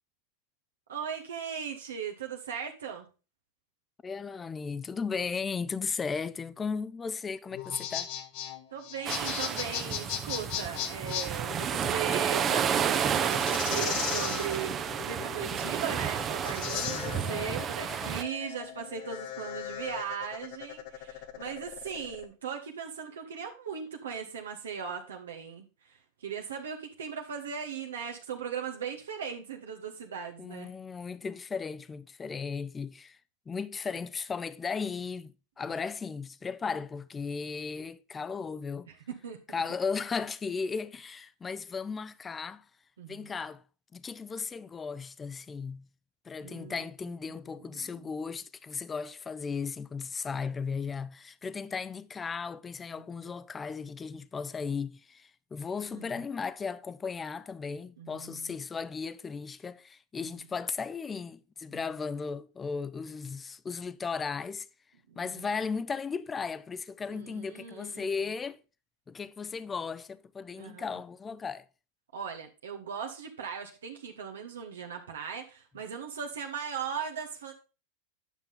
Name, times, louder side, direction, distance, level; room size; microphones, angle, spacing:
voice 1, 0.9-3.1 8.7-30.7 38.9-39.4 43.0-43.3 46.4-47.4 47.7-48.1 55.9-56.2 58.0-58.5 61.7-61.8 65.1-65.5 67.1-68.2 70.6-71.0 72.1-77.5, right 7 dB, 80° right, 1.2 m, -38 dB
voice 2, 4.0-8.1 16.9-17.4 17.9-18.0 30.4-33.2 33.5-38.9 39.5-42.6 43.1-43.6 43.9-45.8 46.3-64.7 65.2-68.6 69.1-71.6, left 5 dB, 20° left, 0.5 m, -36 dB
sound 1, 7.5-22.3, left 10 dB, 55° left, 1.0 m, -38 dB
sound 2, 9.0-18.2, right 8 dB, 30° right, 0.7 m, -31 dB
8.9 x 5.8 x 3.8 m
hypercardioid pair, 105°, 0 cm